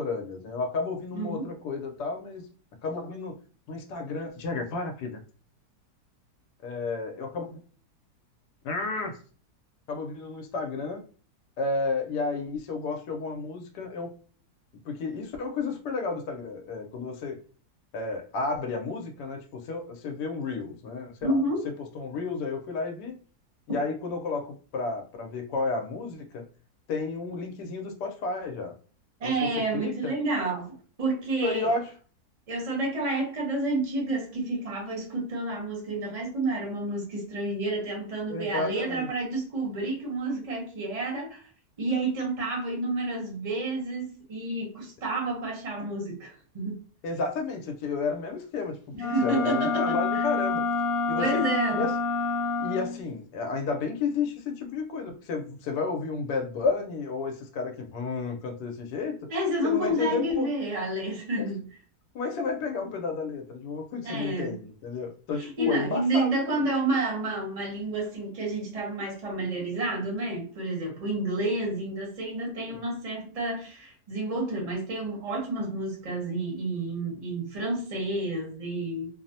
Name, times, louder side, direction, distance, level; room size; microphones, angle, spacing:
voice 1, 0.0-2.5 2.8-3.4 3.7-5.2 6.6-7.6 8.6-9.2 9.9-11.0 11.6-14.1 14.8-17.4 17.9-23.2 23.7-26.4 26.9-28.7 29.2-30.1 31.4-31.9 38.3-39.1 47.0-50.6 51.1-51.9 52.6-59.2 59.6-60.5 62.1-66.7 72.7-72.8, left 4 dB, 90° left, 1.2 m, -32 dB
voice 2, 1.1-1.5 21.2-21.6 29.2-31.7 32.5-41.4 41.8-46.8 48.9-50.2 51.2-51.8 59.3-61.7 64.0-64.6 65.4-79.1, right 2 dB, 35° right, 0.6 m, -30 dB
Wind instrument woodwind instrument, 49.0-53.0, left 4 dB, 50° left, 0.8 m, -27 dB
3.0 x 2.0 x 2.6 m
omnidirectional pair, 1.7 m